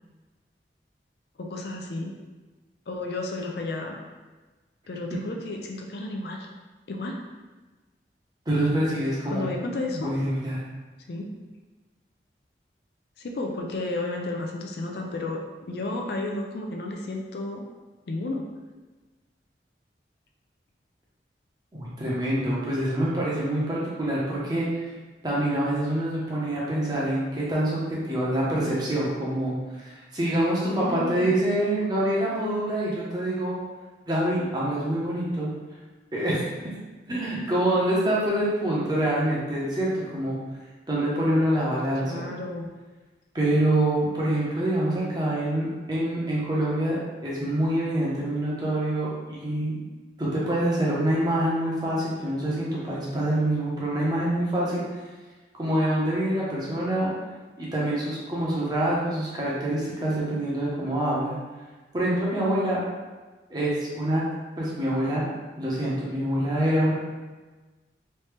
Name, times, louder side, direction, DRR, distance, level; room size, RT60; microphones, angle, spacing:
voice 1, 1.4-2.1 2.9-4.0 4.9-6.5 6.9-7.2 9.3-10.1 11.1-11.3 13.2-15.4 15.7-17.6 18.1-18.5 30.6-31.3 42.0-42.7, left 2 dB, 65° left, 1 dB, 0.4 m, -32 dB
voice 2, 8.5-9.5 9.8-10.6 21.7-24.8 25.2-29.5 29.8-33.6 34.1-35.5 36.1-36.4 37.1-40.4 40.9-42.2 43.3-47.0 47.2-49.8 50.2-54.8 55.5-57.1 57.6-61.4 61.9-62.8 63.5-64.2 64.6-65.2 65.6-66.9, right 1 dB, 25° right, -7 dB, 0.9 m, -26 dB
3.2 x 2.8 x 3.2 m, 1.3 s
head